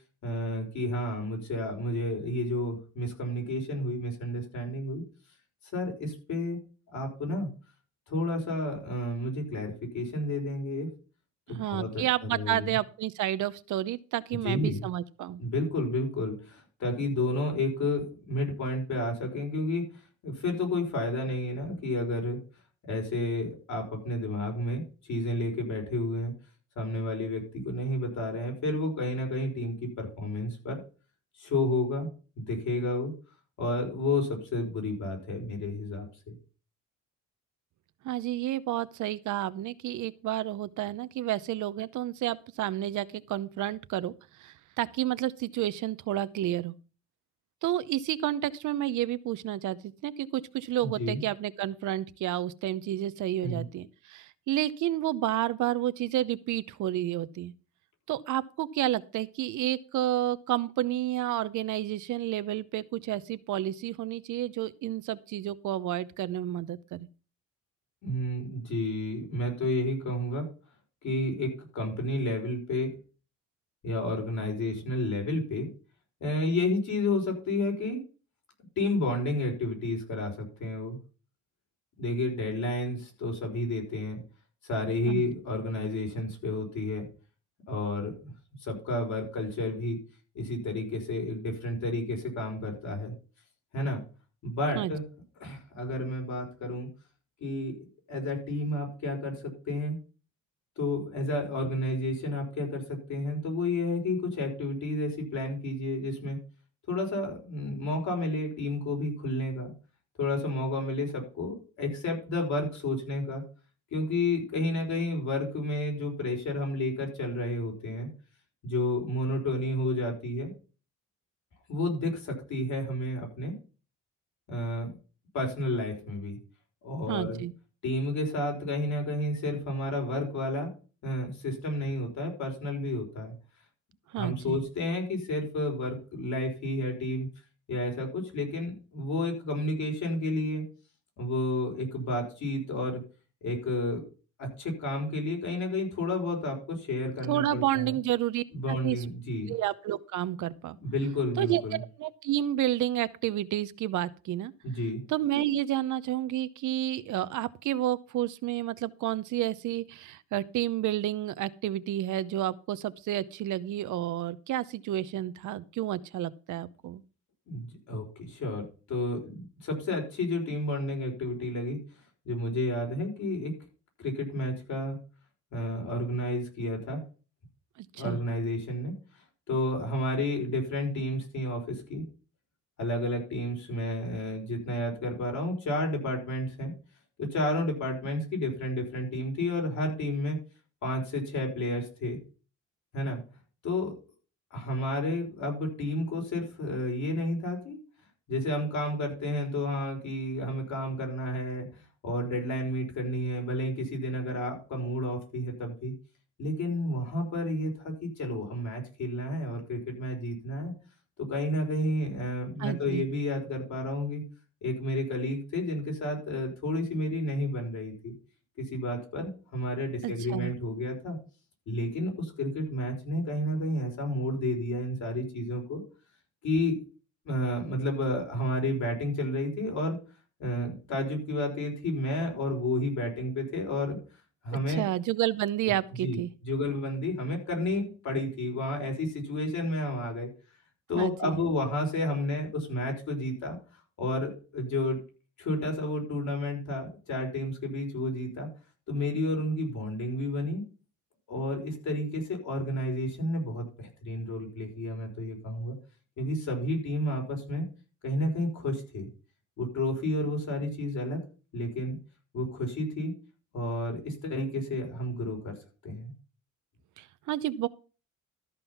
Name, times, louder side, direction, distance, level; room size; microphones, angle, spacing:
voice 1, 0.2-5.0 5.7-6.6 6.9-7.5 8.1-10.9 11.5-12.0 12.3-12.8 14.3-14.9 15.4-19.8 20.2-22.4 22.8-24.8 25.1-26.3 26.8-30.8 31.4-32.1 32.4-33.1 33.6-36.3 50.8-51.2 53.4-53.6 68.0-70.5 71.0-72.9 73.8-75.7 76.2-78.0 78.8-81.0 82.0-84.2 84.6-87.1 87.7-88.3 88.6-90.0 90.3-93.1 93.7-94.0 94.4-95.0 95.4-96.9 97.4-97.8 98.1-100.0 100.8-106.4 106.9-109.7 110.2-113.4 113.9-118.1 118.6-120.5 121.7-123.6 124.5-124.9 125.3-126.4 126.8-127.4 127.8-130.7 131.0-133.3 134.1-137.3 137.7-140.6 141.2-143.0 143.4-144.0 144.4-148.0 148.5-149.5 150.8-151.8 154.6-155.0 167.5-171.8 172.3-173.5 174.0-175.0 175.5-177.0 177.9-178.9 179.5-182.1 182.8-186.7 187.2-190.4 190.8-192.2 192.9-193.2 193.6-193.9 194.5-197.8 198.3-205.9 206.4-210.7 211.3-214.2 214.6-218.1 218.6-221.2 221.7-225.8 226.4-226.8 227.3-230.0 230.4-234.0 234.4-234.9 236.0-240.3 240.9-243.6 244.0-245.0 245.4-248.5 248.9-250.6 251.3-255.8 256.2-257.7 258.0-259.1 259.6-261.2 261.5-262.0 262.3-263.1 263.5-265.5 265.8-266.1, left 1 dB, 70° left, 5.5 m, -31 dB
voice 2, 11.5-15.4 38.0-44.1 44.4-46.7 47.6-57.5 58.1-67.1 85.1-85.2 94.7-94.9 127.1-127.5 134.1-134.6 147.3-149.0 149.5-150.8 151.4-154.5 155.1-167.0 177.8-178.2 212.6-213.0 220.0-220.5 234.7-236.3 241.0-241.4 267.0-267.7, right 13 dB, 80° right, 0.8 m, -30 dB
13.5 x 5.4 x 5.9 m
cardioid pair, 90°, 30 cm